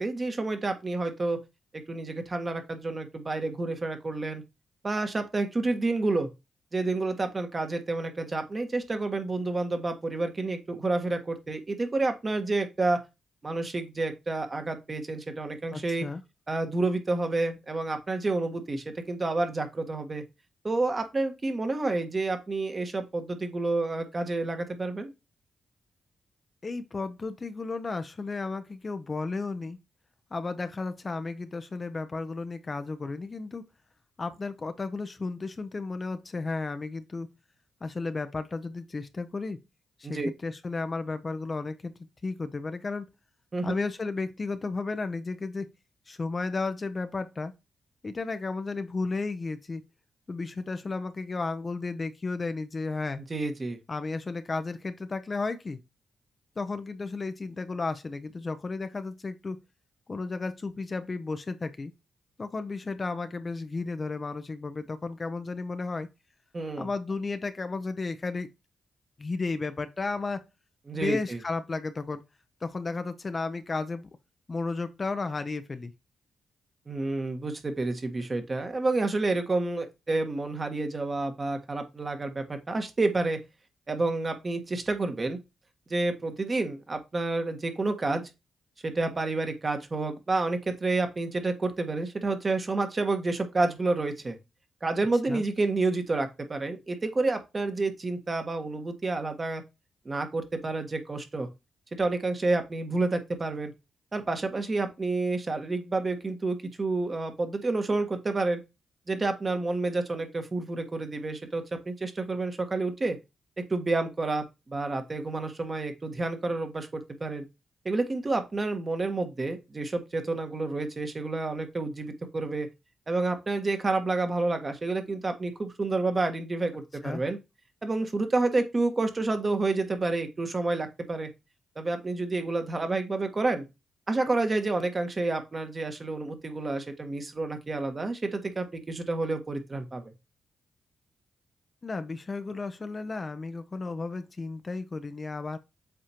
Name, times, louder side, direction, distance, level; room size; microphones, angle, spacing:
voice 1, 0.0-1.4 1.7-4.4 4.8-6.3 6.7-13.0 13.4-16.0 16.5-20.2 20.6-25.1 40.0-40.3 43.5-43.7 53.3-53.8 66.5-66.9 70.9-71.4 76.9-83.4 83.9-85.4 85.9-88.2 88.8-94.4 94.8-99.6 100.0-101.5 102.0-103.7 104.1-108.6 109.1-113.2 113.7-117.4 117.8-122.7 123.1-127.4 127.8-131.3 131.7-133.6 134.1-140.1, right 3 dB, 40° right, 1.5 m, -29 dB
voice 2, 15.7-16.2 26.6-29.8 30.3-33.6 34.2-37.3 37.8-39.6 40.0-41.9 42.2-43.1 43.6-45.7 46.1-47.5 48.0-49.8 50.3-53.2 53.9-55.8 56.6-59.6 60.1-61.9 62.4-66.1 66.8-68.5 69.2-70.4 70.9-72.2 72.6-74.1 74.5-75.9 95.3-95.4 127.0-127.2 141.8-145.6, left 3 dB, 40° left, 0.7 m, -33 dB
7.6 x 4.3 x 3.0 m
supercardioid pair, 45°, 0 cm